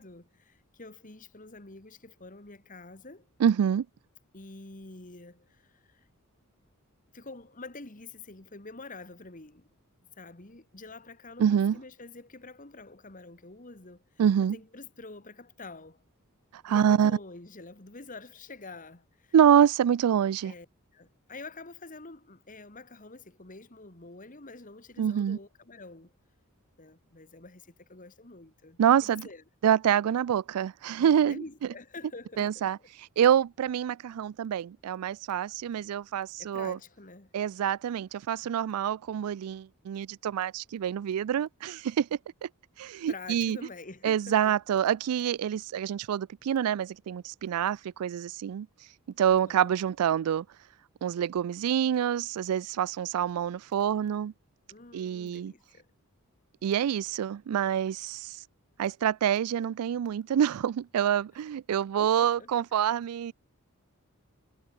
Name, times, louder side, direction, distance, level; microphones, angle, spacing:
voice 1, 0.0-3.3 4.3-6.1 7.1-9.7 10.2-16.0 16.7-19.3 20.4-20.7 20.9-26.1 26.8-29.4 31.0-32.9 36.4-37.3 43.1-44.5 49.3-49.7 54.7-55.9 62.0-62.9, left 3 dB, 35° left, 2.0 m, -47 dB
voice 2, 3.4-3.9 11.4-11.8 14.2-14.6 16.5-17.2 19.3-20.5 25.0-25.4 28.8-29.3 29.6-31.4 32.4-36.8 37.3-42.5 42.8-43.6 44.0-50.4 51.0-54.3 54.9-55.5 56.6-58.5 58.8-63.3, right 9 dB, 85° right, 0.3 m, -26 dB
head